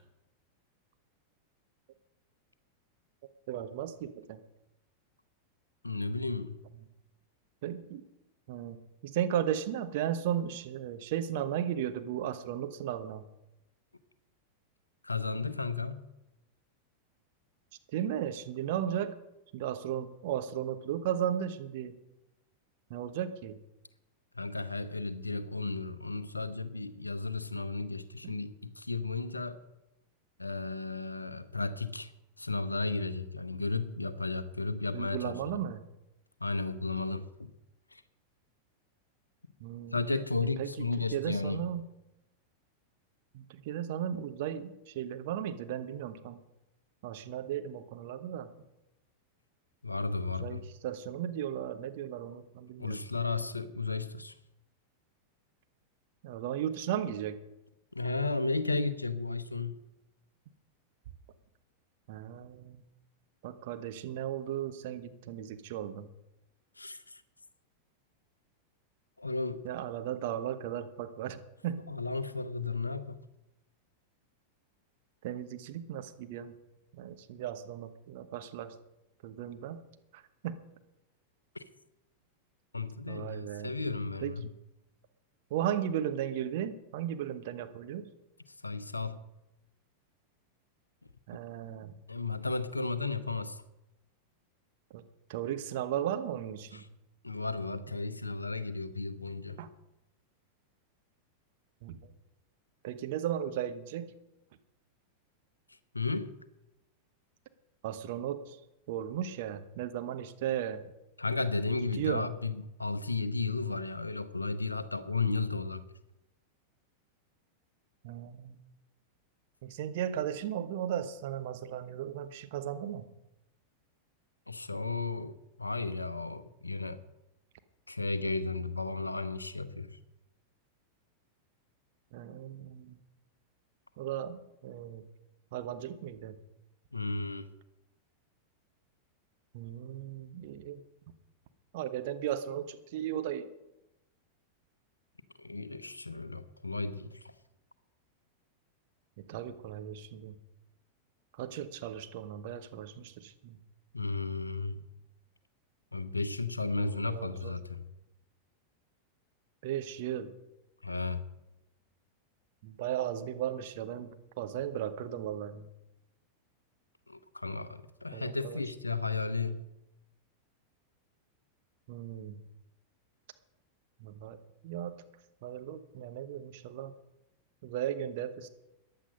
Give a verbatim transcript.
Bakmaz ki zaten. Ne bileyim. Peki. Hmm. Senin kardeşin ne yaptı? En son şey, şey sınavına giriyordu, bu astronot sınavına. Kazandı kanka. Ciddi mi? Şimdi ne olacak? Şimdi astronot, o astronotluğu kazandı. Şimdi ne olacak ki? Kanka her öyle direkt olmuyor. Onun sadece bir yazılı sınavını geçti. Şimdi iki yıl boyunca eee, pratik sınavlara girecek. Yani görüp yapacak, görüp yapmaya Uygulamalı çalışacak. mı? Aynen uygulamalı. Hmm. Sadece E coding peki kısmını geçti Türkiye'de yani. sana Türkiye'de sanırım uzay şeyleri var mıydı? Ben bilmiyorum tam. Aşina değilim o konularda da. Vardı Uzay vardı. istasyonu mu diyorlar? Ne diyorlar onu tam bilmiyorum. Uluslararası Uzay İstasyonu. Ya o zaman yurt dışına mı gidecek? He, Amerika'ya gidecek bu ay sonu. Ha, bak kardeşin ne oldu? Sen git temizlikçi oldun. Oğlum Ya arada dağlar kadar fark var. alan farklıdır ne yapalım? Temizlikçilik nasıl gidiyor? Yani şimdi astronotla karşılaştırdığımda. Sıkıntı değil Vay ya. be. Seviyorum ben onu. Peki. O hangi bölümden girdi? Hangi bölümden yapabiliyoruz? Sayısal. Ha, E, matematik olmadan yapamazsın. teorik sınavlar var mı onun için? Var var. Teorik sınavlara giriyor bir yıl boyunca. Peki ne zaman uzaya gidecek? Hı? Astronot olmuş ya. Ne zaman işte Kanka dediğim gibi daha gidiyor. bir altı yedi yıl var ya. Öyle kolay değil. Hatta on yıl da olabilir. Ha. Peki senin diğer kardeşin oldu. O da sanırım hazırlanıyordu. O da bir şey kazandı mı? İşte o hayır ya. O yine köye geri döndü. Babamla aynı işi yapıyor. Ha. O da e, hayvancılık mıydı? Hmm. Hmm, iyi. Aileden bir astronot çıktı. İyi, o da iyi. İyi de işte öyle kolay değil. E tabii kolay değil şimdi. Kaç yıl çalıştı ona? Bayağı çalışmıştır şimdi. Hmm. beş yıl çay O mezuna bayağı kaldı zor. zaten. Beş yıl. He. Bayağı azmi varmış ya. Ben fazlayı bırakırdım vallahi. Kanka. Ben o Hedefi kadar şey. işte hayali. Hmm. Vallahi ya artık hayırlı olsun. Ya ne diyeyim inşallah uzaya göndeririz.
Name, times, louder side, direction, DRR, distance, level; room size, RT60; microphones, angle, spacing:
voice 1, 3.5-4.4 7.6-8.0 8.5-8.8 9.0-13.2 17.9-19.1 19.5-21.9 22.9-23.6 28.2-28.3 34.9-35.8 39.6-40.0 40.6-41.8 43.3-46.4 47.0-48.5 50.4-53.1 56.2-57.4 62.1-62.8 63.4-66.1 69.6-71.8 75.2-76.6 76.9-78.7 79.2-79.8 80.1-80.6 83.1-83.7 84.2-84.3 85.5-88.1 91.3-91.9 94.9-95.0 95.3-96.8 99.6-99.7 101.8-102.1 102.8-104.1 107.8-108.6 108.9-110.8 111.8-112.3 118.0-118.6 119.6-123.1 132.1-133.0 134.0-135.0 135.5-136.4 139.5-140.8 141.7-143.5 149.2-150.4 151.4-153.6 156.8-157.5 159.6-160.3 162.6-165.7 168.1-168.6 171.9-172.4 174.0-174.4 174.6-174.9 175.4-176.9 177.6-178.5, right 10 dB, 50° right, 9 dB, 1.2 m, -36 dB
voice 2, 5.8-6.6 15.0-16.1 24.3-29.6 30.4-32.1 32.4-35.6 36.4-37.5 37.9-38.0 39.9-41.7 49.8-50.6 52.8-54.3 57.9-59.7 66.8-67.2 69.2-69.6 71.9-73.2 82.7-84.5 88.6-89.2 92.1-93.6 96.7-96.8 97.2-99.6 105.9-106.3 111.2-115.9 124.5-127.0 127.9-130.0 136.9-137.5 145.4-147.2 153.9-154.8 155.9-157.8 160.8-161.2 167.1-169.6, left 3 dB, 80° left, 13 dB, 0.8 m, -34 dB
14.5 x 10.5 x 5.5 m, 0.91 s
figure-of-eight pair, 90°, 0 cm